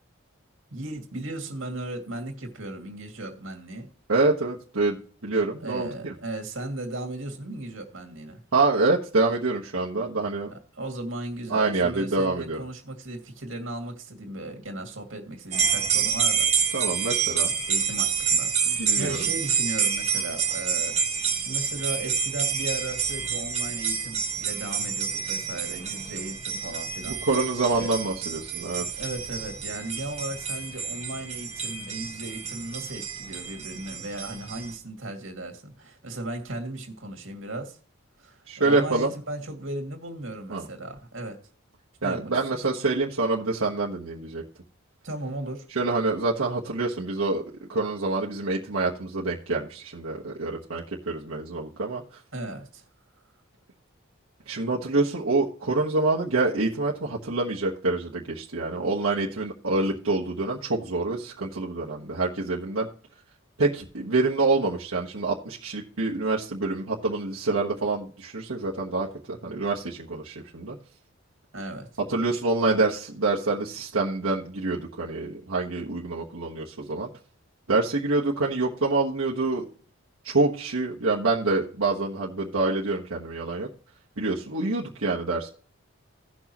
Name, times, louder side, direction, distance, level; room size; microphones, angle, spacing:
voice 1, 0.7-3.9 5.6-8.4 10.8-16.5 17.7-21.0 21.4-27.2 27.7-27.9 29.0-37.8 38.2-41.4 42.0-42.3 45.0-45.7 52.3-52.8 71.5-71.9, right 2 dB, 70° right, 2.2 m, -36 dB
voice 2, 4.1-6.1 8.5-10.5 11.5-12.6 16.7-17.6 18.6-19.3 27.1-28.9 38.5-39.1 40.5-40.7 42.0-44.4 45.7-47.4 47.7-52.0 54.5-62.9 63.6-70.8 72.1-77.1 77.7-79.6 80.2-83.7 84.2-85.5, right 3 dB, 85° right, 1.3 m, -26 dB
sound 1, 15.5-34.7, right 6 dB, 30° right, 1.4 m, -28 dB
17.0 x 6.3 x 3.0 m
head